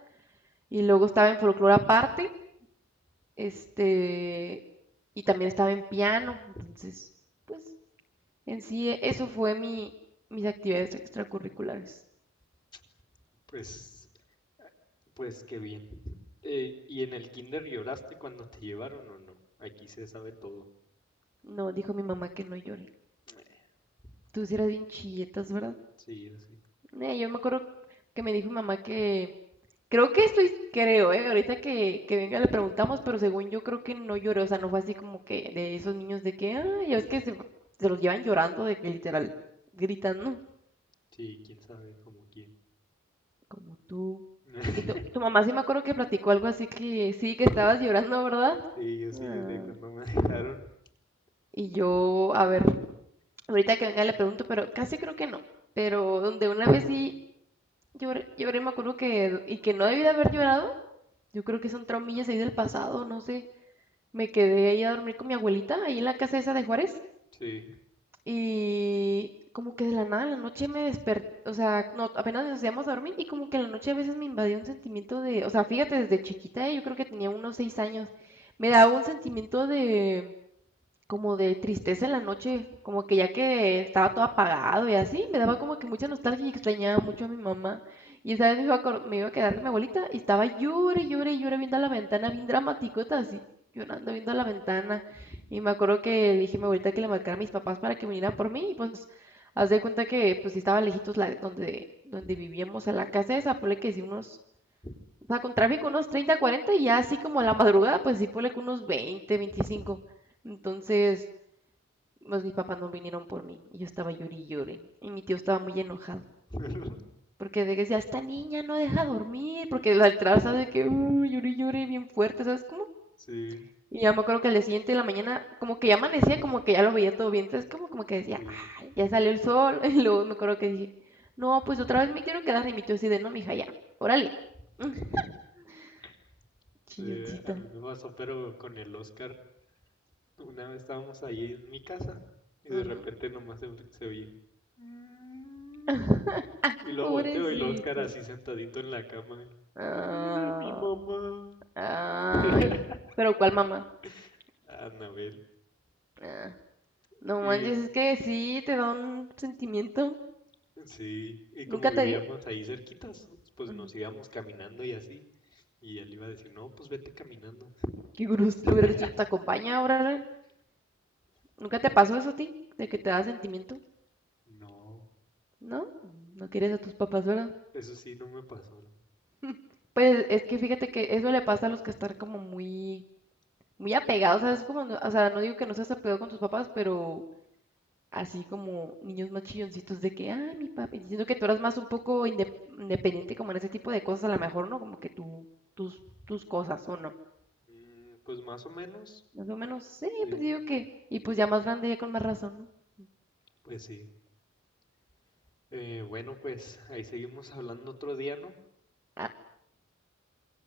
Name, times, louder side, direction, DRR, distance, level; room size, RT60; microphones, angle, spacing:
voice 1, 0.7-2.3 3.4-4.6 5.3-7.1 7.5-7.6 8.5-9.9 10.3-11.2 11.6-12.0 21.5-22.9 24.3-25.7 26.9-27.6 28.2-29.3 29.9-37.4 37.8-39.3 39.8-40.4 43.7-44.2 45.1-48.6 49.1-49.7 51.6-52.7 53.5-55.4 55.8-57.1 58.0-60.8 61.3-63.4 64.1-66.9 68.3-69.3 69.5-80.3 81.1-93.4 93.8-99.0 99.6-104.4 105.3-110.0 110.4-111.2 112.2-116.2 117.4-122.9 123.9-130.9 131.4-133.6 134.0-134.3 134.8-135.0 135.7-135.9 137.0-137.6 142.7-142.8 145.9-146.7 147.0-147.8 149.8-150.8 151.8-152.6 153.2-153.8 156.2-156.5 157.2-160.2 161.7-162.2 163.7-163.8 168.3-168.8 169.5-170.2 171.6-172.5 172.8-173.8 175.6-177.5 179.4-179.5 180.0-183.0 183.8-187.2 188.1-195.4 195.8-195.9 196.3-197.1 199.3-200.8 201.1-202.7 209.2-209.3, right 1 dB, 15° right, 3 dB, 1.5 m, -28 dB
voice 2, 13.5-14.1 14.6-14.7 15.2-16.1 16.4-20.6 23.3-23.6 26.1-26.4 36.6-36.7 41.2-42.5 44.4-45.1 48.8-50.6 67.3-67.7 95.3-95.5 102.2-102.3 104.8-104.9 116.5-117.0 123.3-123.7 128.3-128.6 129.0-129.1 134.8-135.2 136.0-136.2 137.0-139.4 140.4-142.2 142.6-144.3 144.8-146.0 146.8-149.5 150.0-151.6 152.3-153.0 154.0-154.4 154.7-155.4 157.1-157.7 160.8-165.2 165.5-167.9 168.7-169.1 174.5-175.0 177.7-178.9 197.7-199.2 200.2-200.5 203.6-204.0 205.7-208.5, left 1 dB, 25° left, 4 dB, 3.8 m, -37 dB
28.0 x 24.5 x 8.1 m, 0.70 s
head